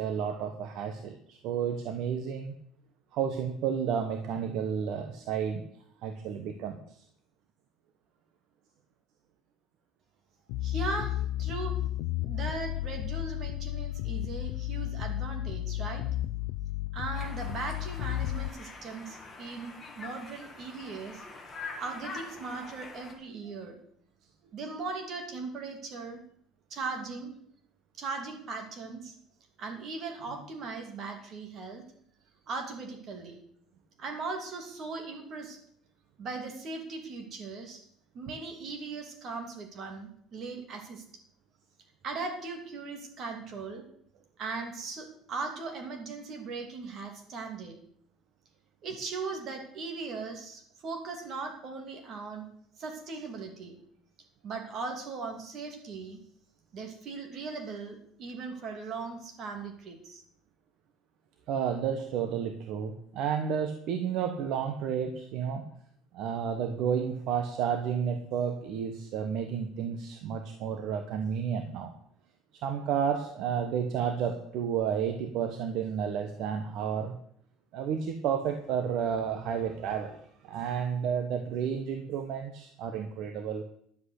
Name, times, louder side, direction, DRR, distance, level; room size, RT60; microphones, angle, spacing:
voice 1, 0.0-2.5 3.1-5.6 6.0-6.8 61.5-65.7 66.1-71.9 72.6-77.2 77.7-83.6, right 7 dB, 55° right, 6 dB, 1.2 m, -31 dB
sound 1, 10.5-18.5, left 15 dB, 80° left, 0.4 m, -33 dB
voice 2, 10.6-11.8 12.2-16.0 16.9-21.2 21.8-23.8 24.5-26.2 26.7-27.3 28.0-29.1 29.6-31.8 32.5-33.4 34.0-35.6 36.2-37.8 38.1-41.0 42.0-43.8 44.4-47.8 48.8-52.5 52.8-53.7 54.4-56.2 56.7-60.2, right 4 dB, 35° right, 3 dB, 2.9 m, -38 dB
Conversation, 17.1-23.1, left 3 dB, 10° left, 2.1 m, -45 dB
11.0 x 7.8 x 8.2 m, 0.66 s
cardioid pair, 165°, 0 cm